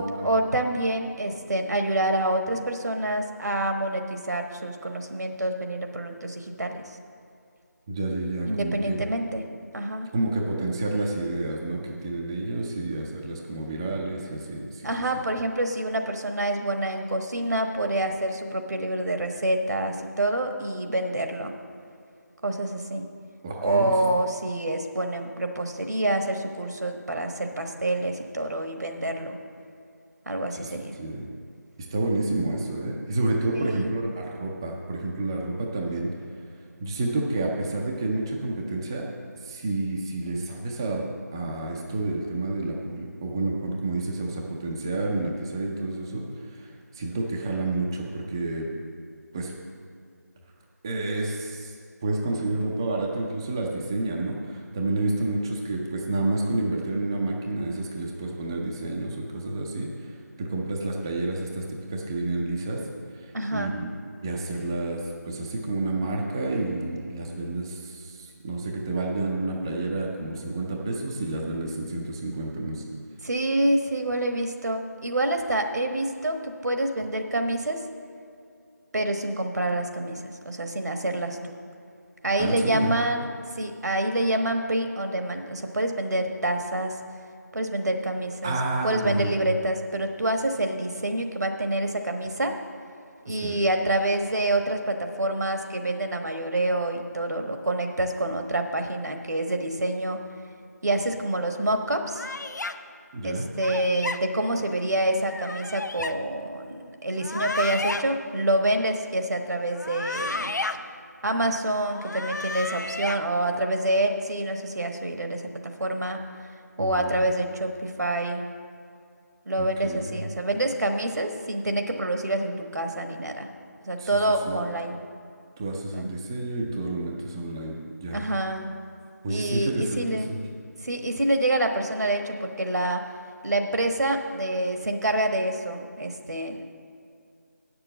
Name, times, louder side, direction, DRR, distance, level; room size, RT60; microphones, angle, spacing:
voice 1, 0.2-6.8 8.5-9.5 9.7-10.1 14.8-21.5 22.4-23.0 23.6-29.4 30.3-31.0 33.5-33.9 63.3-63.8 73.2-77.8 78.9-81.4 82.2-83.3 83.5-86.9 87.5-88.5 88.8-92.5 93.2-100.2 100.8-102.2 103.2-110.5 111.2-115.5 115.8-116.2 116.8-118.4 119.5-123.5 123.8-124.9 125.9-126.1 128.1-128.7 129.3-130.3 130.8-133.0 133.4-136.6, right 1 dB, 70° right, 5 dB, 1.2 m, -27 dB
voice 2, 7.9-9.0 10.1-14.9 23.4-23.9 30.6-31.3 31.9-36.1 36.8-39.1 39.4-41.0 41.3-48.7 49.3-49.5 50.8-51.7 52.0-62.8 63.1-63.9 64.2-72.8 82.4-82.9 88.4-89.3 93.3-93.6 103.1-103.5 116.8-117.3 119.6-120.2 124.0-124.6 125.6-128.3 129.2-130.4, right 2 dB, 15° right, -1 dB, 0.5 m, -29 dB
sound 1, 102.1-102.7 103.6-104.2 105.3-106.1 107.1-108.0 109.7-110.8 111.9-113.2, left 3 dB, 75° left, 0.6 m, -32 dB
8.8 x 6.9 x 7.4 m, 2.4 s
figure-of-eight pair, 165°, 9 cm